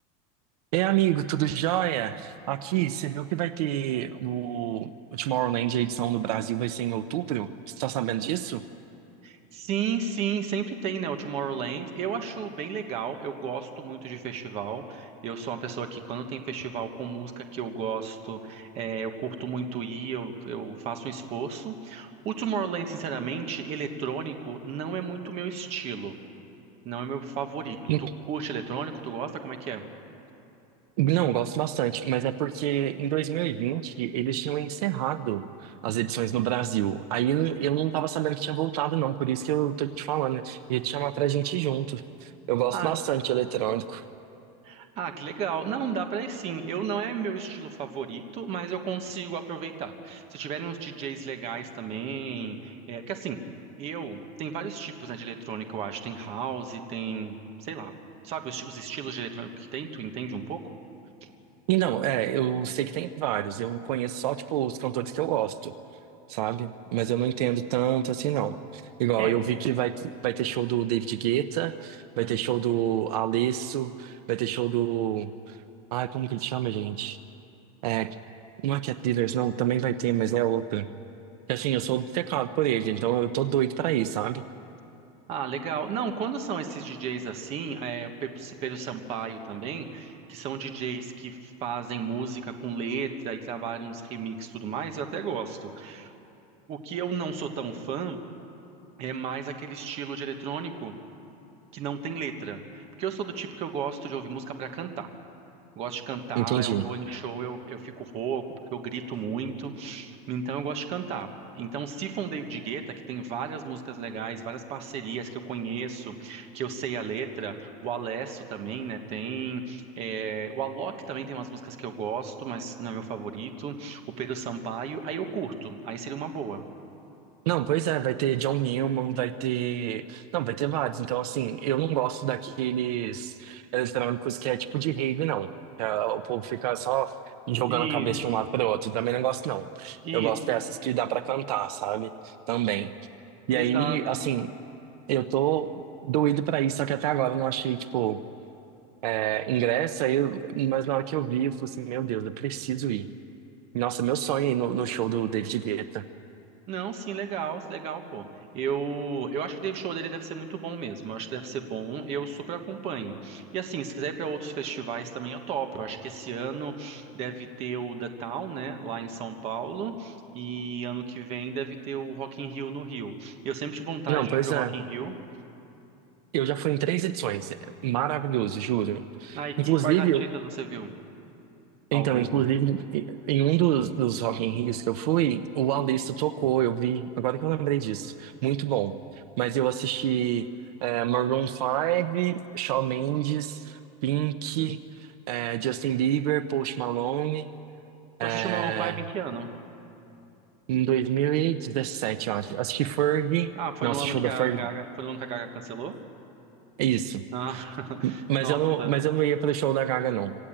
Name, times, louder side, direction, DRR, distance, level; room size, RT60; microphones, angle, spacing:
voice 1, 0.7-8.6 27.9-28.0 31.0-44.0 61.7-65.7 66.3-75.6 75.9-77.2 77.8-78.2 78.6-80.9 81.5-84.4 106.4-106.9 127.5-135.5 135.8-137.1 137.5-142.9 143.5-144.5 145.1-148.2 149.0-153.1 153.7-156.0 174.1-174.7 176.3-180.2 181.9-188.9 189.4-190.5 190.8-197.5 198.2-199.0 200.7-203.5 203.8-204.7 206.8-207.2 208.0-210.3, right 12 dB, 75° right, 12 dB, 0.7 m, -27 dB
voice 2, 9.2-26.2 26.8-29.8 42.7-42.9 44.6-53.4 53.8-57.9 58.2-60.7 69.2-69.3 72.2-72.4 85.3-96.1 96.7-98.2 99.0-100.9 101.7-105.1 105.8-108.4 108.7-126.6 137.7-138.3 140.0-140.6 143.5-144.2 156.7-175.1 179.3-180.9 181.9-182.4 198.2-199.5 203.6-205.9 207.3-208.9, right 6 dB, 30° right, 6 dB, 1.4 m, -33 dB
26.0 x 15.0 x 8.8 m, 2.8 s
supercardioid pair, 175°, 20 cm